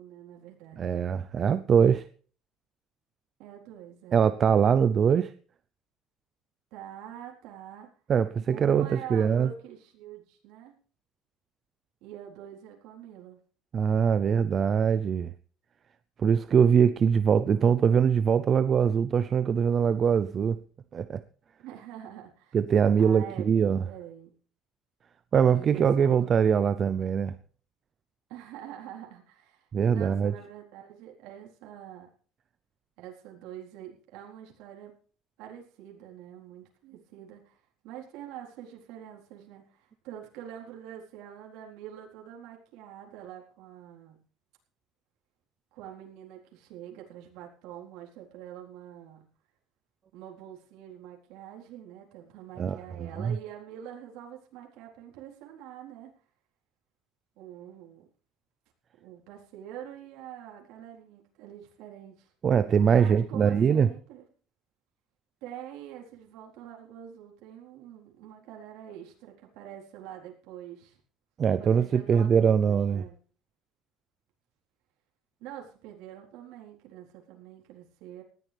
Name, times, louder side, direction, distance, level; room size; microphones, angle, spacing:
voice 1, 0.0-1.0 3.4-4.3 6.7-7.9 8.5-10.7 12.0-13.4 21.6-22.6 23.0-24.3 25.4-26.5 28.3-32.1 33.0-34.9 35.4-44.2 45.7-49.3 50.1-56.1 57.4-58.1 59.0-62.3 63.0-64.3 65.4-71.0 71.6-73.2 75.4-78.2, right 10 dB, 85° right, 4.1 m, -45 dB
voice 2, 0.8-2.0 4.1-5.3 8.1-9.5 13.7-15.3 16.2-20.6 20.9-21.2 22.5-23.8 25.3-27.4 29.7-30.3 52.6-53.4 62.4-63.9 71.4-73.1, right 7 dB, 30° right, 0.6 m, -23 dB
19.0 x 13.5 x 3.5 m
cardioid pair, 160°, 0 cm